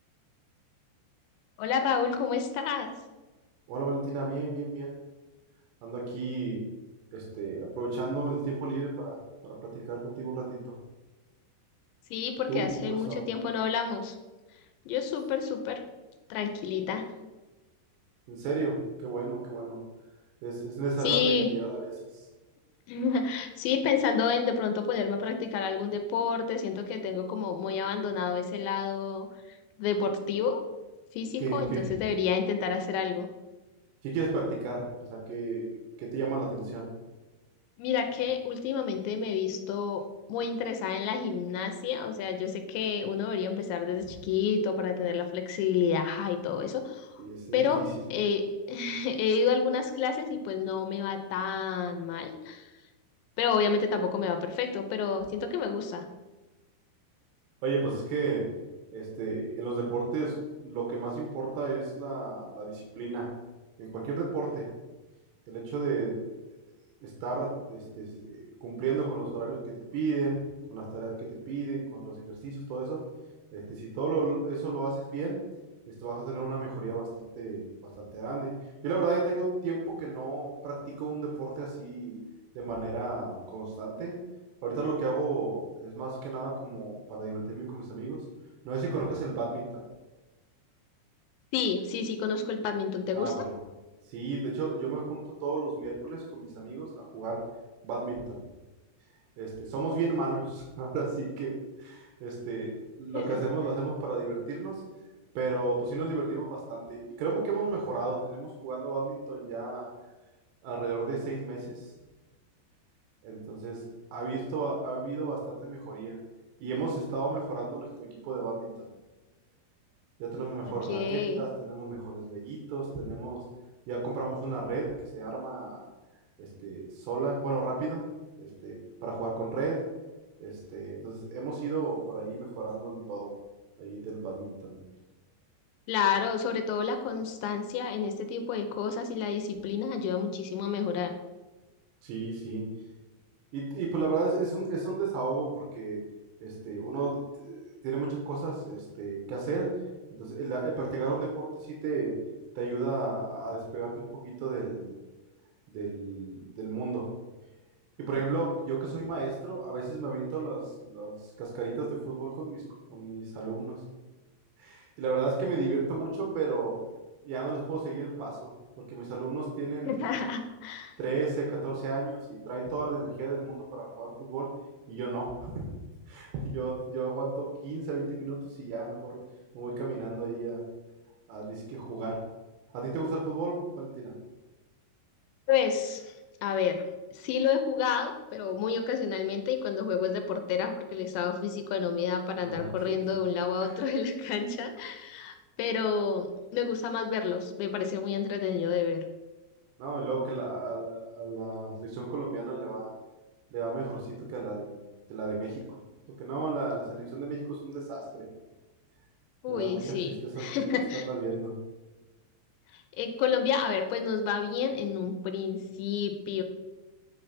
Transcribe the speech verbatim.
Hola Raúl, ¿cómo estás? Hola Valentina, bien, bien, bien. Ando aquí, este, aprovechando el tiempo libre para, para platicar contigo un ratito. Sí, porque ¿Tú hace cómo has mucho estado? tiempo no hablamos. Yo súper, súper tranquilita. En serio, qué bueno, qué bueno. Es, es necesaria la tranquilidad Sí, a veces. sí, pensando en de pronto ponerme a practicar algún deporte, siento que tengo como muy abandonado ese lado deportivo, físico, ¿Qué, qué, entonces debería intentar hacer algo. qué quieres practicar? O sea, ¿qué, qué te llama la atención? Mira que últimamente me he visto muy interesada en la gimnasia, o sea, yo sé que uno debería empezar desde chiquito para tener la flexibilidad y todo eso, Y es, es pero difícil. eh, he ido a algunas clases y pues no me va tan mal, pero obviamente tampoco me va perfecto, pero siento que me gusta. Oye, pues es que este, en los deportes lo que más importa es la, la disciplina. En cualquier deporte, el hecho de estar este, cumpliendo con los horarios que te piden, con las tareas que te piden, con los ejercicios, todo eso, este, si todo lo- eso lo haces bien, este, vas a tener una mejoría bastante, bastante grande. Yo la verdad ya tengo tiempo que no practico un deporte así de manera constante. Ahorita lo que hago es más que nada como para divertirme con mis amigos. No sé si conoces el badminton. Sí, sí, sí, conozco el badminton, ¿te Ah, gusta? bueno. Sí, de hecho yo me junto todos los miércoles con mis amigos a jugar badminton. Este, somos bien malos, ahora sí que este, lo que hacemos lo hacemos para divertirnos, pero pues sí nos divertimos bastante. Y creo que hemos mejorado, tenemos jugando badminton ya alrededor de seis meses, entonces ha, visto, ha habido bastante mejoría y hemos estado mejorando nuestro equipo de badminton. Ya tenemos mejores Ok. raquetas, tenemos mejores vellitos, tenemos, ya compramos una red que se arma este, sola, bueno, rápido, este, para jugar con red. Este, entonces hemos ido por ahí mejorando en todo, ahí del badminton. Claro, sobre todo la constancia en este tipo de cosas y la disciplina ayuda muchísimo a mejorar. Sí, sí. Y, y pues la verdad es, es un, es un desahogo porque este, uno t- tiene muchas cosas este, que hacer. Entonces, el, el practicar un deporte sí te, te ayuda a, a despegarte un poquito del, del, del mundo. Y por ejemplo, yo que soy maestro, a veces me aviento las, las cascaritas de fútbol con mis, con mis alumnos. Y la verdad es que me divierto mucho, pero ya no les puedo seguir el paso, porque mis alumnos tienen trece catorce años y traen toda la energía del mundo para jugar fútbol y yo no. Yo, yo aguanto quince veinte minutos y ya mejor me voy caminando ahí a, a que jugar. ¿A ti te gusta el fútbol, Valentina? Pues, a ver, sí lo he jugado, pero muy ocasionalmente y cuando juego es de portera porque el estado físico no me da para Ah, andar ok. corriendo de un lado a otro de la cancha, pero me gusta más verlos, me parece muy entretenido de ver. No, y luego que la, a la selección colombiana le va, le va mejorcito que a la, que la de México. Porque no, la, la selección de México es un desastre. Me da Uy, mucha sí. tristeza estarla viendo. En Colombia, a ver, pues nos va bien en un principio.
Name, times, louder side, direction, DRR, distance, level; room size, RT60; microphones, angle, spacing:
voice 1, 1.6-2.9 12.1-14.2 14.9-15.8 16.3-17.1 21.0-21.5 22.9-29.3 29.8-30.7 31.1-33.3 37.8-40.0 40.3-47.1 47.5-52.7 53.4-56.1 91.5-93.3 103.1-103.5 120.7-121.4 135.9-141.2 169.9-170.9 185.5-186.1 186.4-186.8 187.1-199.0 209.4-211.1 212.7-216.4, left 6 dB, 85° left, 6 dB, 2.9 m, -29 dB
voice 2, 3.7-4.9 5.8-6.6 7.1-9.2 9.4-10.7 12.5-13.2 18.3-19.8 20.4-22.3 31.4-31.9 34.0-36.9 44.1-44.2 47.2-47.9 57.6-58.5 58.9-60.3 60.6-63.3 63.8-64.7 65.5-66.2 67.0-70.4 70.7-73.0 73.5-75.4 75.9-78.5 78.8-82.2 82.6-84.2 84.6-88.2 88.7-89.8 93.1-93.6 94.1-97.4 97.8-98.4 99.4-101.5 101.8-104.8 105.4-109.9 110.6-111.9 113.2-113.8 114.1-116.2 116.6-118.9 120.2-123.4 123.9-124.9 125.1-125.8 126.4-128.0 128.4-129.8 130.4-133.3 133.8-134.8 142.0-142.7 143.5-146.0 146.4-149.7 150.1-152.1 152.6-154.9 155.7-157.1 158.0-162.6 162.9-163.8 164.6-166.8 167.2-168.5 168.8-170.1 171.0-174.5 174.9-175.8 176.1-179.2 179.5-180.6 181.3-182.2 182.7-184.1 192.4-193.0 193.6-193.8 199.8-202.9 203.5-205.6 206.2-208.2 209.5-211.5, right 3 dB, 80° right, -1 dB, 3.2 m, -33 dB
9.3 x 3.3 x 4.2 m, 1.1 s
omnidirectional pair, 5.1 m